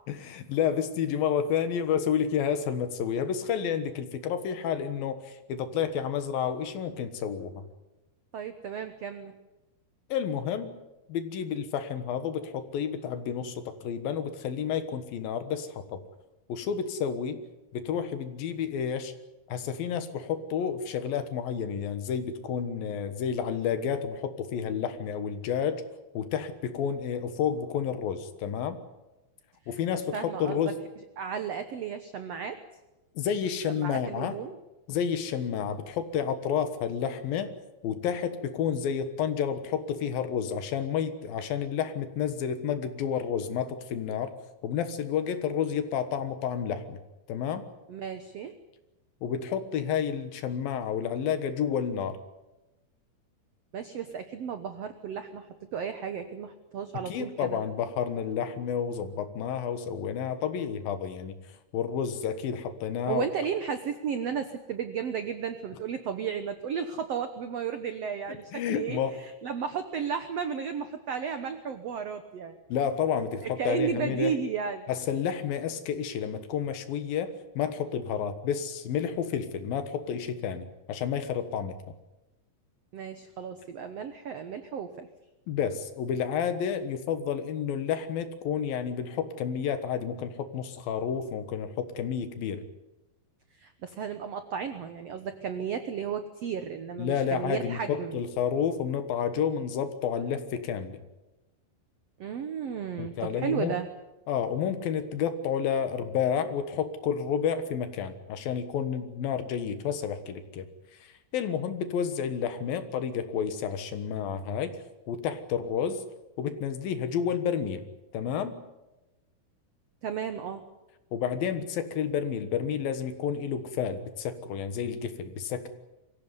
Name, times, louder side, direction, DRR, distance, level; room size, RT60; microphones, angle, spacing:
voice 1, 0.1-7.5 10.1-10.7 11.1-16.0 16.5-17.4 17.7-19.1 19.5-25.8 26.1-28.8 29.7-30.8 33.2-34.4 34.9-37.5 37.8-44.3 44.6-47.0 47.3-47.6 49.2-52.2 56.9-61.4 61.7-63.2 68.5-69.2 72.7-74.3 74.9-81.8 85.5-92.6 97.0-101.0 103.0-103.8 104.3-110.7 111.0-114.7 115.1-116.0 116.4-117.8 118.1-118.5 121.1-125.7, left 8 dB, 70° left, 10 dB, 3.1 m, -30 dB
voice 2, 8.3-9.3 30.1-30.7 31.2-32.6 33.7-34.6 47.9-48.5 53.7-57.6 63.1-72.6 73.4-74.9 82.9-85.1 93.6-98.2 102.2-103.9 120.0-120.6, right 7 dB, 75° right, 9 dB, 1.5 m, -34 dB
23.5 x 16.0 x 9.6 m, 1.0 s
omnidirectional pair, 4.5 m